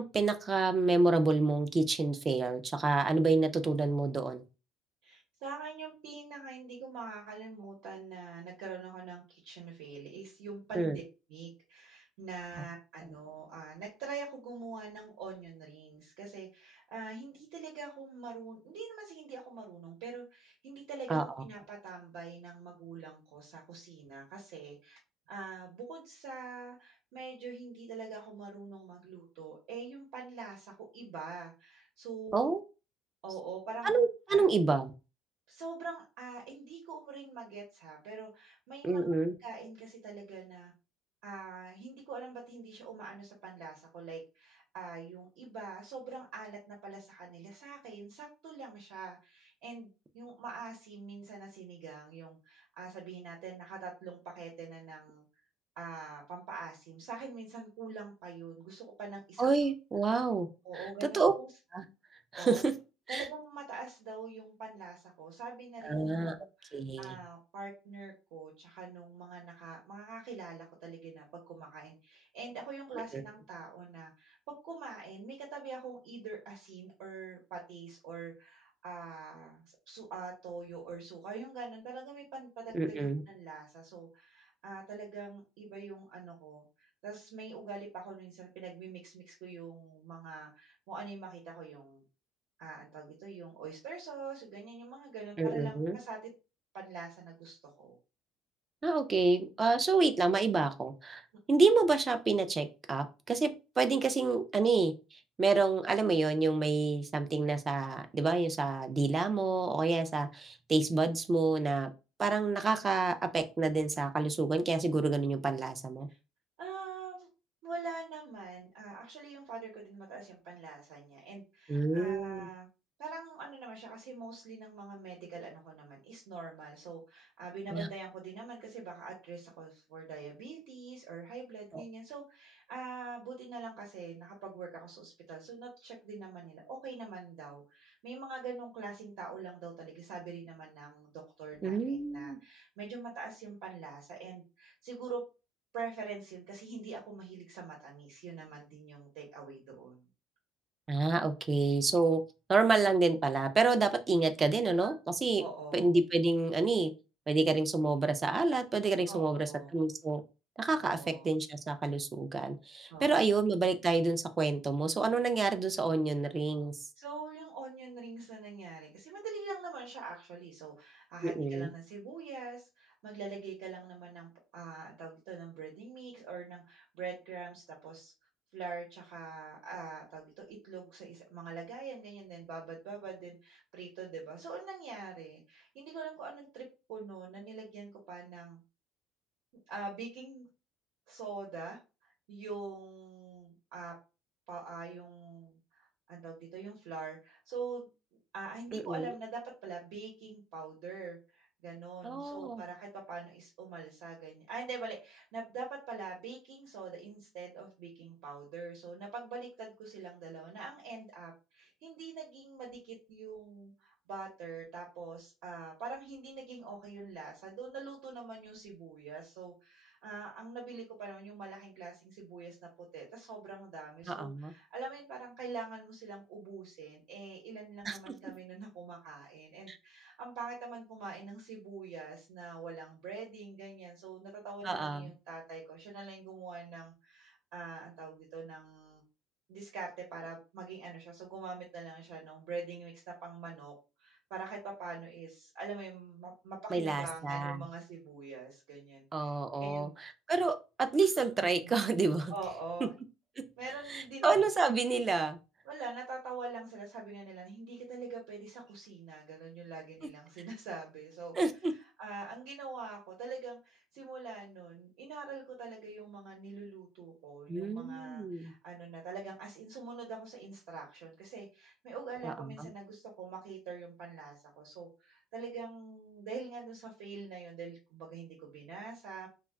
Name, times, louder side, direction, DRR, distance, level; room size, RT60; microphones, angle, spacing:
voice 1, 0.0-4.4 10.7-11.0 13.0-13.1 21.1-21.2 32.3-32.6 33.8-34.9 38.8-39.3 59.4-60.5 60.7-61.3 61.7-61.8 62.3-62.7 63.1-63.2 65.8-66.3 66.7-67.2 73.1-73.2 82.7-83.2 95.4-96.0 98.8-101.2 101.5-103.5 103.8-111.9 112.2-116.1 121.7-122.5 127.7-127.9 131.7-131.8 141.6-142.4 150.9-152.2 152.5-155.4 155.7-156.9 157.3-160.2 160.6-161.0 161.2-166.7 171.2-171.7 198.7-199.1 202.0-202.6 224.1-224.5 227.8-228.0 229.7-229.8 234.6-235.1 246.7-247.6 249.1-249.9 250.3-252.3 253.9-255.4 261.4-261.7 267.5-268.5 272.2-272.3 272.6-272.7, right 3 dB, 20° right, 8 dB, 0.3 m, -29 dB
voice 2, 5.0-11.0 11.3-25.0 25.3-32.5 33.2-33.9 34.3-34.5 35.5-39.1 39.4-40.7 41.2-55.2 55.8-59.5 60.6-61.5 62.4-62.6 63.1-92.0 92.6-96.2 96.7-98.0 116.1-116.2 116.6-117.3 117.6-122.7 123.0-145.2 145.7-150.1 155.4-156.0 159.0-159.7 160.8-161.3 162.9-163.3 167.0-178.1 178.5-188.6 189.7-190.5 191.1-191.8 192.3-193.9 194.5-197.9 198.3-222.6 222.9-239.0 239.5-249.9 251.4-251.7 252.3-252.9 253.6-254.3 255.6-261.4 261.6-279.3, right 4 dB, 75° right, 0 dB, 0.9 m, -45 dB
2.2 x 2.2 x 3.4 m, 0.30 s
cardioid pair, 175°, 0 cm